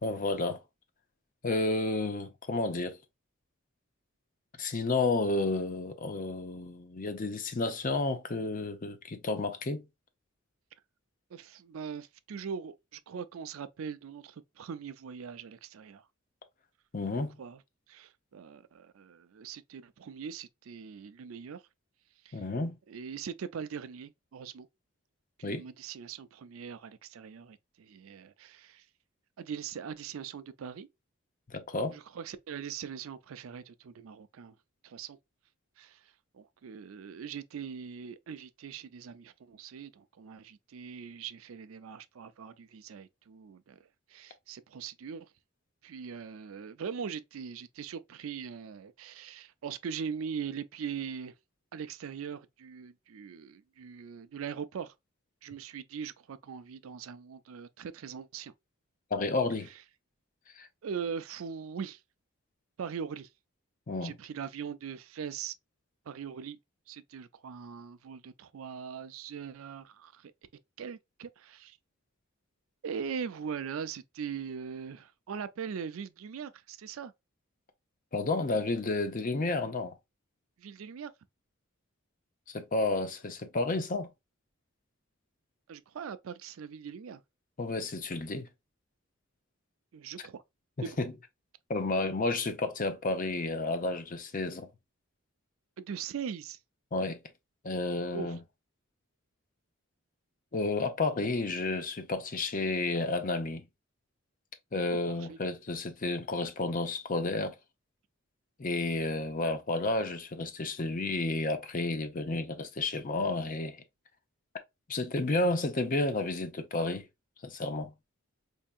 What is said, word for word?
Ben voilà. Euh, comment dire? Sinon, euh, euh, il y a des destinations que, qui t'ont marqué? F- bah, f- toujours, je crois qu'on se rappelle de notre premier voyage à l'extérieur. Je Mhm, crois. Euh, c'était le premier, c'était le meilleur. mhm, Et c'était pas le dernier, heureusement, que ma oui. destination première à l'extérieur était euh, à des- à destination de Paris. Je D'accord. crois que c'est la destination préférée de tous les Marocains, de toute façon. Donc, euh, j'ai été invité chez des amis français, donc on m'a invité, j'ai fait les démarches pour avoir du visa et tout, le- ces procédures. Puis, euh, vraiment, j'étais, j'étais surpris euh, lorsque j'ai mis les pieds à l'extérieur du, du, du- de l'aéroport. Je me suis dit, je crois qu'on vit dans un monde très, très ancien. Paris-Orly. Euh, fou, oui, Paris-Orly. J'ai Mhm, pris l'avion de Fès Paris-Orly. C'était, je crois, un vol de trois heures et quelques. Et voilà, c'était. euh, on l'appelle Ville de Lumière, c'était ça? Pardon, la ville des des Lumières, non. Ville des Lumières? C'est pas, c'est c'est Paris, ça? Ah, je crois à Paris, c'est la Ville des Lumières. Ouais, si tu le dis. Je crois. Mais bon, Moi, moi, je suis parti à Paris à l'âge de seize ans. de seize. Oui. Euh, Oh, euh, à Paris, je suis parti chez un ami. oh, Euh, en parfait. fait, c'était une correspondance scolaire. Et euh, voilà, voilà, je suis resté chez lui et après il est venu, il est resté chez moi et c'était bien, c'était bien la visite de Paris, sincèrement.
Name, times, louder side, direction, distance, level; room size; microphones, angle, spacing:
voice 1, 0.0-0.6 1.4-3.0 4.6-9.8 16.9-17.4 22.3-22.8 25.4-25.6 31.5-32.0 59.1-59.7 60.5-60.7 63.9-64.2 78.1-79.9 82.5-84.1 87.6-88.5 90.8-91.1 91.7-94.7 96.9-97.2 97.6-98.4 100.5-103.6 104.7-107.6 108.6-113.8 114.9-117.1 117.4-117.9, left 2 dB, 40° left, 0.6 m, -31 dB
voice 2, 11.3-16.0 17.4-17.6 17.9-21.6 22.2-22.4 22.9-24.7 25.4-28.9 29.4-30.9 31.9-34.5 34.8-35.2 35.8-43.8 44.1-45.3 45.8-51.3 51.7-54.9 55.4-58.5 60.8-62.0 62.8-63.3 64.0-65.5 66.1-66.6 66.9-70.3 70.8-71.8 72.8-77.1 80.6-81.1 85.7-87.2 89.9-90.4 90.8-91.0 95.8-96.6 98.1-98.4 105.1-105.4, right 7 dB, 75° right, 0.4 m, -41 dB
4.5 x 2.7 x 2.4 m
head